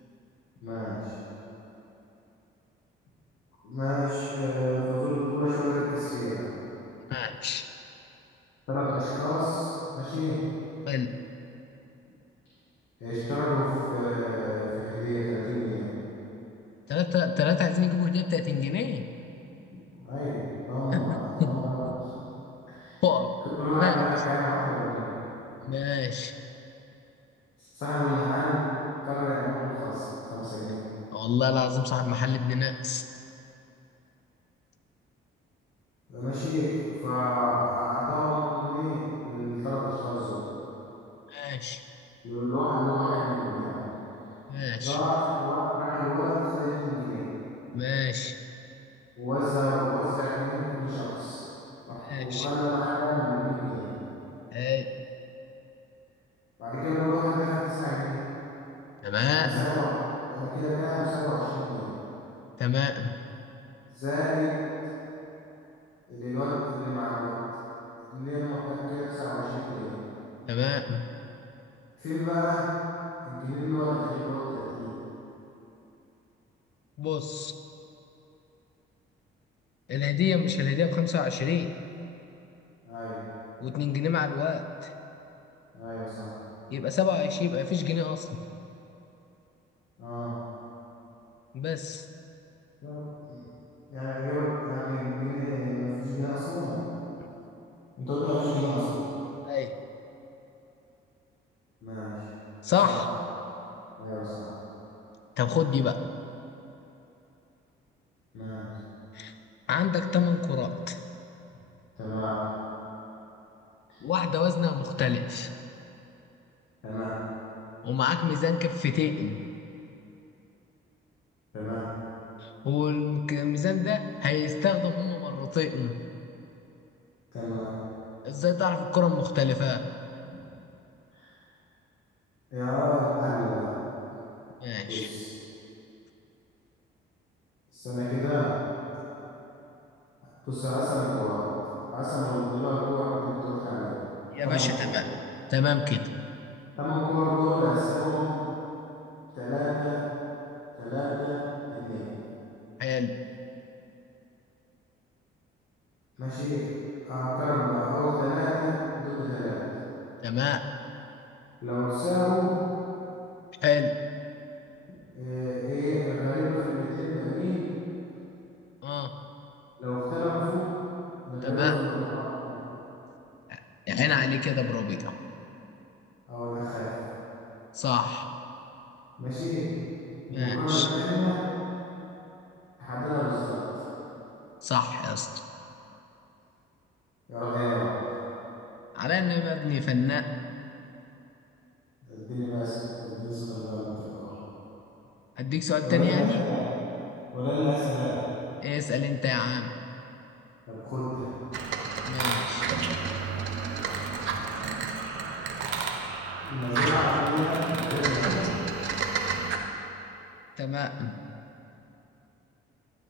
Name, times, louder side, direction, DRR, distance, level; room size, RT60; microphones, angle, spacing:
voice 1, 0.6-1.1 3.6-6.5 8.7-10.4 13.0-15.9 20.0-22.2 22.7-23.0 23.6-25.1 27.7-28.6 29.0-30.8 36.1-40.4 42.2-43.8 44.8-47.2 49.2-51.4 51.9-53.9 56.6-58.2 59.3-59.9 60.3-61.9 63.9-64.5 66.1-67.3 68.1-70.0 72.0-72.7 73.3-74.9 82.9-83.2 85.7-86.3 90.0-90.4 92.8-93.4 93.9-96.8 98.0-99.0 101.8-102.3 102.8-103.0 104.0-104.5 108.3-108.7 112.0-112.4 116.8-117.2 121.5-121.8 127.3-127.7 131.1-131.3 132.5-133.7 134.9-135.3 137.7-138.5 140.4-141.5 141.9-144.0 144.4-144.9 146.8-148.4 149.3-150.0 150.8-152.1 156.2-156.7 157.0-159.6 161.6-162.5 165.1-167.7 169.8-170.7 171.3-172.5 176.3-176.9 179.2-179.7 180.3-181.4 182.8-183.8 187.3-188.2 192.1-194.3 195.8-196.7 197.3-198.2 200.7-201.4 206.4-208.4, left 1 dB, 80° left, -10 dB, 2.2 m, -29 dB
voice 2, 7.1-7.7 10.9-11.1 16.9-19.0 20.9-21.5 23.0-23.3 23.7-24.0 25.6-26.3 31.1-33.0 41.3-41.8 44.5-45.0 47.7-48.3 51.9-52.5 54.5-55.0 59.0-59.7 62.6-63.1 70.5-71.0 77.0-77.5 79.9-81.7 83.6-84.9 86.7-88.3 91.5-92.1 99.5-99.7 102.6-103.1 105.4-106.0 109.1-109.3 109.7-111.0 114.0-115.5 117.8-119.5 122.4-126.0 128.2-129.8 134.6-135.1 144.3-145.0 145.5-146.0 152.8-153.2 160.2-160.6 163.6-164.0 168.8-169.1 171.4-171.7 173.5-173.6 173.9-175.1 177.7-178.3 180.3-180.9 184.6-185.3 188.9-190.3 195.4-196.4 198.6-199.7 202.1-202.7 210.6-211.1, left 8 dB, 60° left, 9 dB, 0.6 m, -27 dB
sound 1, 201.5-209.6, right 5 dB, 70° right, 0.8 m, -31 dB
12.0 x 7.1 x 3.7 m, 3.0 s
cardioid pair, 90°, 20 cm